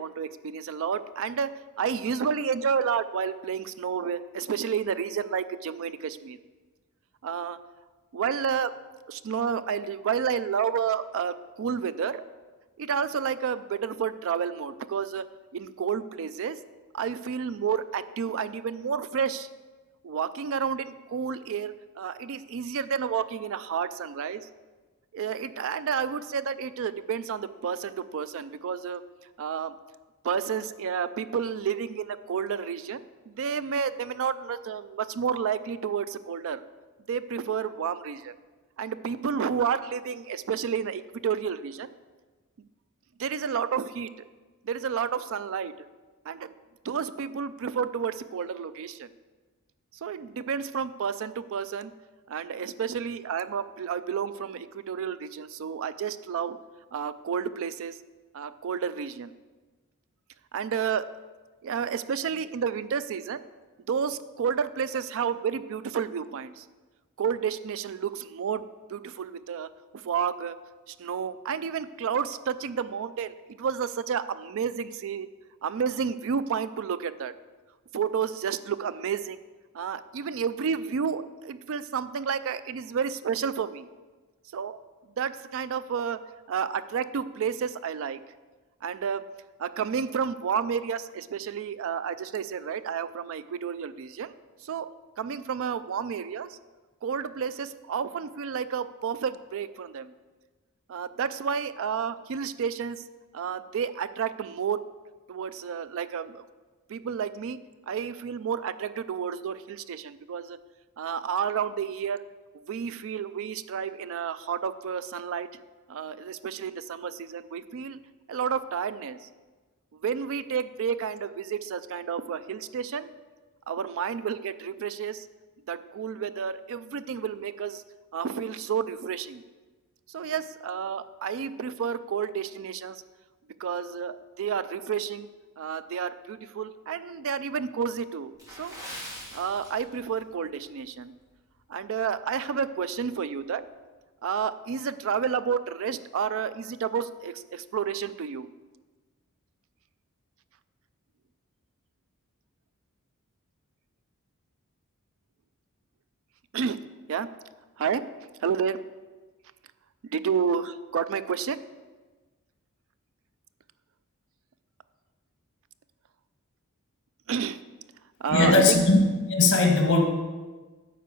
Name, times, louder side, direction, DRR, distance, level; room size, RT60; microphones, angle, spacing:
voice 1, 0.0-6.4 7.2-7.6 8.1-8.7 9.1-12.2 12.8-15.3 15.5-16.6 16.9-19.5 20.0-24.4 25.1-29.0 29.4-29.8 30.2-33.0 33.3-36.6 37.1-38.3 38.8-41.9 43.2-44.1 44.6-45.7 46.2-46.5 46.8-49.1 50.0-51.9 52.3-56.6 56.9-58.0 58.3-59.3 60.5-61.1 61.6-63.5 63.9-66.6 67.2-68.6 68.9-69.7 70.0-70.6 70.9-75.3 75.6-77.3 77.9-79.4 79.7-83.9 84.5-84.8 85.2-86.2 86.5-88.2 88.8-89.2 89.6-94.3 94.6-96.6 97.0-100.1 100.9-103.0 103.3-104.8 105.3-106.4 106.9-107.6 107.9-110.6 111.0-112.2 112.7-115.5 115.9-118.0 118.3-119.3 119.9-123.1 123.7-125.3 125.7-127.8 128.1-129.4 130.1-133.0 133.6-135.3 135.6-138.8 139.3-141.1 141.7-143.6 144.2-148.5 156.5-156.8 157.1-157.3 157.8-158.0 158.4-158.8 160.0-161.6 167.3-167.6 168.2-168.8, right 7 dB, 65° right, 15 dB, 0.4 m, -30 dB
Water / Splash splatter, 138.3-140.2 140.5-140.8 141.4-141.6 142.0-142.1, equal, 15° right, 1.8 m, -42 dB
voice 2, 168.3-169.0 169.3-170.0, left 3 dB, 60° left, 4 dB, 1.5 m, -19 dB
9.3 x 4.6 x 7.6 m, 1.3 s
head